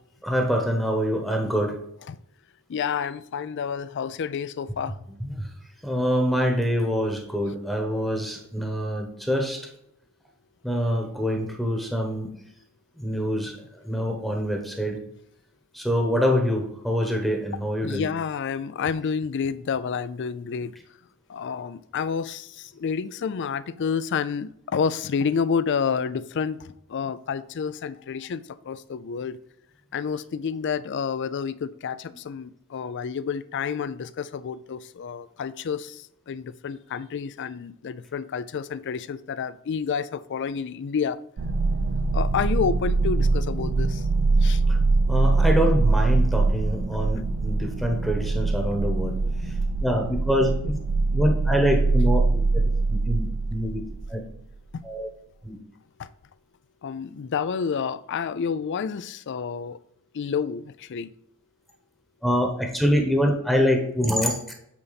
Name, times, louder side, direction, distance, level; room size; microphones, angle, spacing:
voice 1, 0.2-1.8 5.2-5.5 5.8-9.7 10.6-12.3 13.0-15.0 15.7-18.1 44.7-44.8 45.1-49.2 49.4-49.5 49.8-50.8 51.1-52.3 52.5-52.6 52.9-53.8 54.1-54.2 54.8-55.1 55.4-55.6 62.2-64.5, equal, ahead, 1.0 m, -25 dB
voice 2, 2.7-5.0 17.8-20.8 21.3-29.4 29.9-41.2 42.1-44.1 44.4-44.6 54.7-54.8 56.0-56.1 56.8-59.8 60.1-61.1, left 6 dB, 55° left, 0.4 m, -29 dB
sound 1, 41.4-54.2, right 3 dB, 90° right, 0.6 m, -23 dB
8.8 x 4.0 x 4.1 m
head